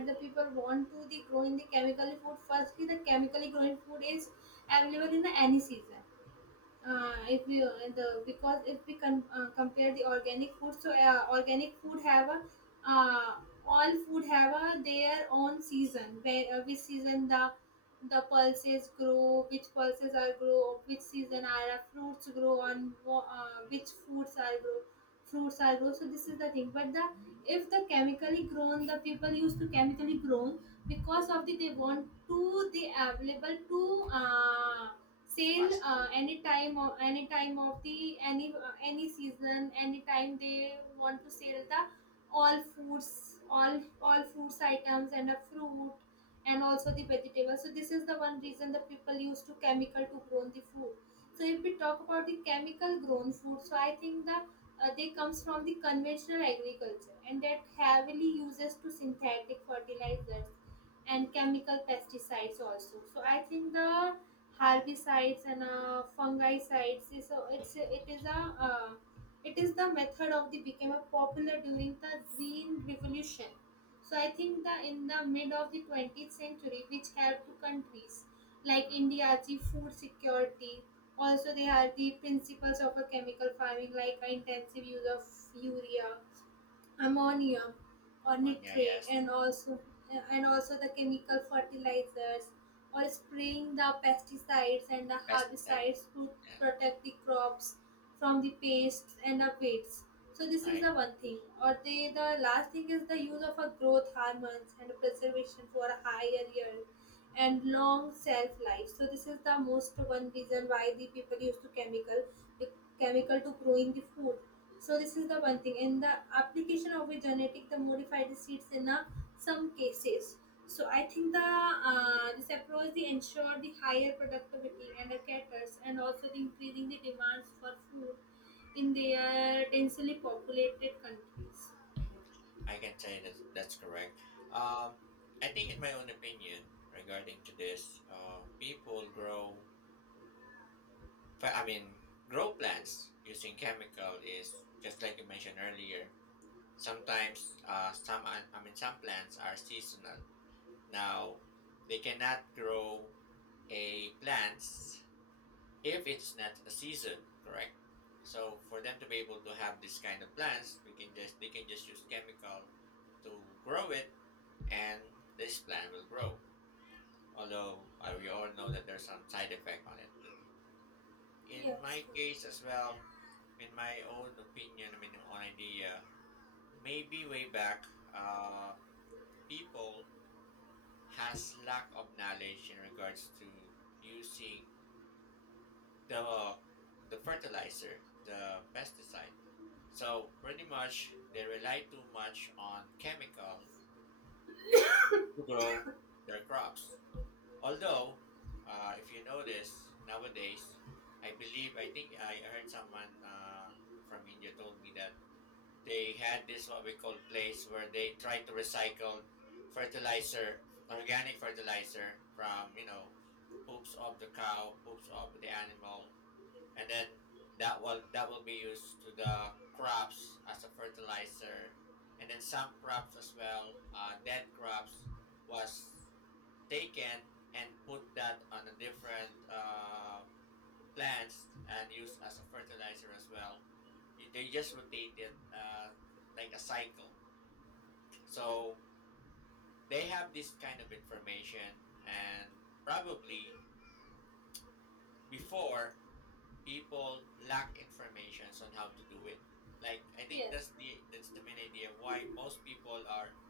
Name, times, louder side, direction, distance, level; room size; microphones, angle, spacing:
voice 1, 0.0-4.2 4.7-5.8 6.8-12.4 12.8-13.4 13.7-17.5 18.1-23.8 24.1-24.8 25.3-27.1 27.5-30.6 30.8-32.0 32.3-34.9 35.4-41.8 42.3-43.0 43.5-45.9 46.5-48.8 49.1-49.3 49.6-50.9 51.4-54.4 54.8-56.9 57.3-58.7 59.0-59.4 59.7-60.4 61.1-62.0 62.3-62.8 63.2-64.1 64.6-68.9 69.4-73.5 74.1-77.4 77.6-77.8 78.6-79.9 80.2-80.7 81.2-85.2 85.6-86.2 87.0-87.7 88.2-89.8 90.1-92.4 92.9-94.2 94.5-96.3 96.6-96.9 97.3-97.6 98.2-99.0 99.2-99.8 100.4-104.6 105.0-105.4 105.7-106.8 107.4-111.1 111.4-112.2 113.0-114.3 114.9-119.0 119.5-120.2 120.8-128.1 128.8-131.2 168.6-168.7 171.6-171.8 191.1-191.2 194.6-195.2 195.6-195.8 219.2-219.3 250.3-250.5 252.1-252.2, right 1 dB, 70° right, 0.7 m, -33 dB
voice 2, 88.4-89.1 95.3-95.8 96.4-96.6 100.6-100.8 124.8-125.3 126.2-126.3 128.4-128.8 131.5-132.2 132.7-135.0 135.4-139.6 140.3-140.7 141.4-146.1 146.8-150.2 150.9-151.4 151.9-153.1 153.7-155.0 155.8-157.7 158.2-162.7 163.2-164.0 164.7-166.4 166.8-167.1 167.3-170.4 171.5-178.7 179.3-180.0 181.1-183.7 184.0-184.7 186.1-186.5 187.1-188.0 188.2-189.3 189.9-193.7 195.5-195.8 196.2-196.9 197.6-198.1 198.6-200.8 201.2-203.7 204.1-205.1 205.8-210.5 210.9-213.1 213.7-216.1 216.8-217.2 217.5-221.7 222.2-225.0 225.5-225.9 226.7-227.3 227.5-230.2 231.0-233.6 234.2-235.9 236.3-237.1 238.3-238.7 239.9-242.6 242.9-244.1 245.3-245.9 246.7-249.4 249.8-253.3, left 4 dB, 30° left, 0.6 m, -43 dB
2.4 x 2.0 x 2.6 m
head